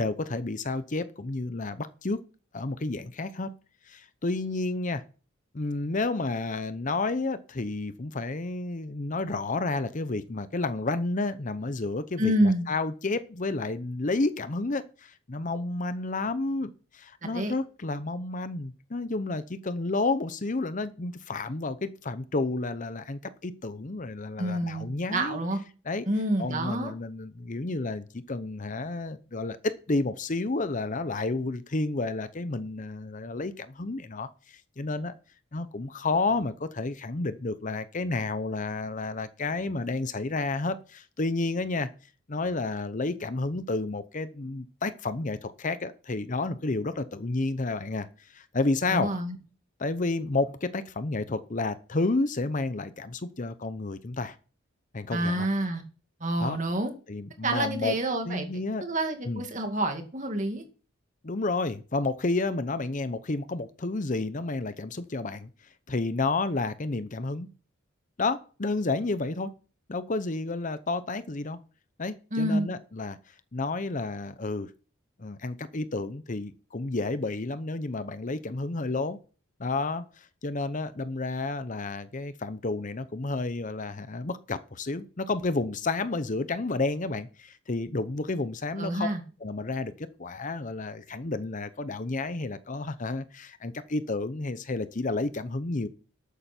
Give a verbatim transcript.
đều có thể bị sao chép cũng như là bắt chước ở một cái dạng khác hết. Tuy nhiên nha, nếu mà nói thì cũng phải nói rõ ra là cái việc mà cái lằn ranh á, nằm ở giữa cái việc mà Ừm. sao chép với lại lấy cảm hứng á, nó mong manh lắm, Thật nó ấy. rất là mong manh. Nói chung là chỉ cần lố một xíu là nó phạm vào cái phạm trù là là là ăn cắp ý tưởng rồi là là là đạo Ừm, nhái. đạo, đúng không? Đấy, Ừm, còn mình mình đó. mình mình, kiểu như là, chỉ cần hả, gọi là, ít đi một xíu á là nó lại thiên về là cái mình, à, gọi là, lấy cảm hứng này nọ. Cho nên á, nó cũng khó mà có thể khẳng định được là cái nào là là là cái mà đang xảy ra hết. Tuy nhiên á nha, nói là lấy cảm hứng từ một cái, ưm, tác phẩm nghệ thuật khác á, thì đó là một cái điều rất là tự nhiên thôi à bạn à. Tại vì Đúng sao? rồi. Tại vì một cái tác phẩm nghệ thuật là thứ sẽ mang lại cảm xúc cho con người chúng ta, bạn công nhận hông? À, ờ, Đó, đúng, thì chắc chắn là mà như một thế rồi, phải phải khi á thực ra thì cái cái ừm. sự học hỏi thì cũng hợp lý. Đúng rồi, và một khi á, mình nói bạn nghe, một khi mà có một thứ gì nó mang lại cảm xúc cho bạn thì nó là cái niềm cảm hứng. Đó, đơn giản như vậy thôi, đâu có gì, gọi là, to tát gì đâu. Đấy, cho nên Ừm. á là nói là, ừ, ờ, ăn cắp ý tưởng thì cũng dễ bị lắm nếu như mà bạn lấy cảm hứng hơi lố. Đó, cho nên á, đâm ra á là cái phạm trù này nó cũng hơi, gọi là hả, bất cập một xíu. Nó có một cái vùng xám ở giữa trắng và đen á bạn, thì đụng vô cái vùng xám nó Ừ khó ha. mà mà ra được kết quả, gọi là, khẳng định là có đạo nhái hay là có hả, ăn cắp ý tưởng hay s hay là chỉ là lấy cảm hứng nhiều.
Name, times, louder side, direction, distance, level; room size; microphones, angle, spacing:
voice 1, 0.0-2.2 2.5-3.5 3.9-5.0 5.5-25.4 25.9-26.0 26.4-35.1 35.5-41.9 42.3-49.1 49.8-54.4 54.9-55.5 56.4-56.6 57.1-57.9 58.2-58.8 59.3-59.4 61.2-65.5 65.9-67.5 68.2-69.5 69.9-71.6 72.0-73.2 73.5-74.7 75.2-79.2 79.6-89.1 89.4-95.9, left 3 dB, 40° left, 0.8 m, -31 dB
voice 2, 12.2-12.7 17.2-17.5 24.4-25.6 26.1-26.9 48.9-49.4 55.1-55.8 56.2-56.9 57.4-58.5 58.8-60.6 72.3-72.7 88.8-89.2, right 1 dB, 40° right, 2.2 m, -28 dB
12.0 x 9.0 x 4.4 m
head